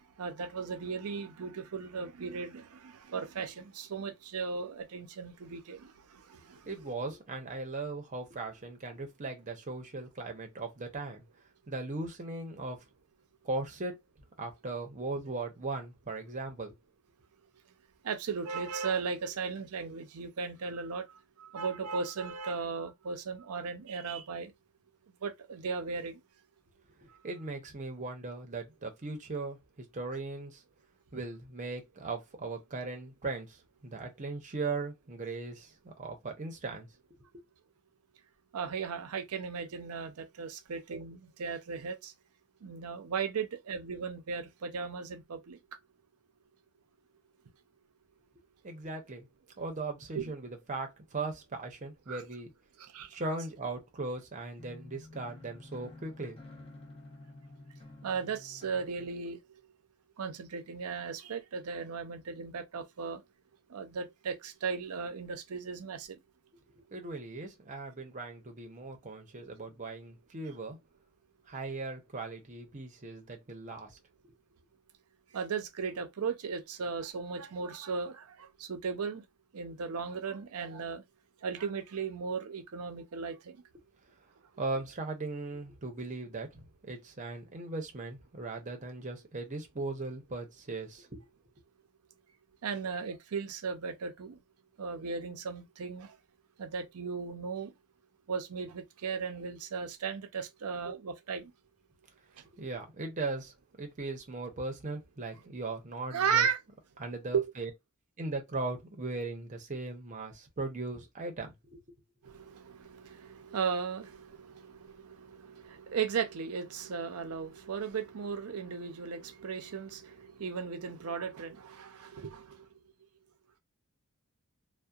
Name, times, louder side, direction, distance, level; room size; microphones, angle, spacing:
voice 1, 0.0-6.7 18.0-24.5 25.2-26.2 27.1-27.2 38.5-42.1 42.6-45.6 50.1-50.3 52.1-52.2 52.8-53.2 58.0-59.6 60.2-63.2 63.7-66.2 75.3-79.2 79.5-81.0 81.4-83.6 92.6-94.4 94.8-96.2 96.6-97.7 98.3-101.5 102.4-102.5 106.1-106.6 107.3-107.4 112.2-122.8, right 5 dB, 80° right, 0.5 m, -36 dB
voice 2, 6.6-11.2 11.7-12.8 13.4-14.0 14.4-16.7 27.0-29.6 29.9-30.6 31.1-36.9 37.3-37.4 48.6-49.3 49.6-52.5 53.1-56.4 66.9-70.8 71.5-74.0 84.6-91.3 102.5-106.5 107.0-107.7 108.2-111.8, right 3 dB, 35° right, 0.7 m, -38 dB
sound 1, 54.6-59.1, left 2 dB, 25° left, 0.7 m, -51 dB
2.7 x 2.1 x 2.3 m
head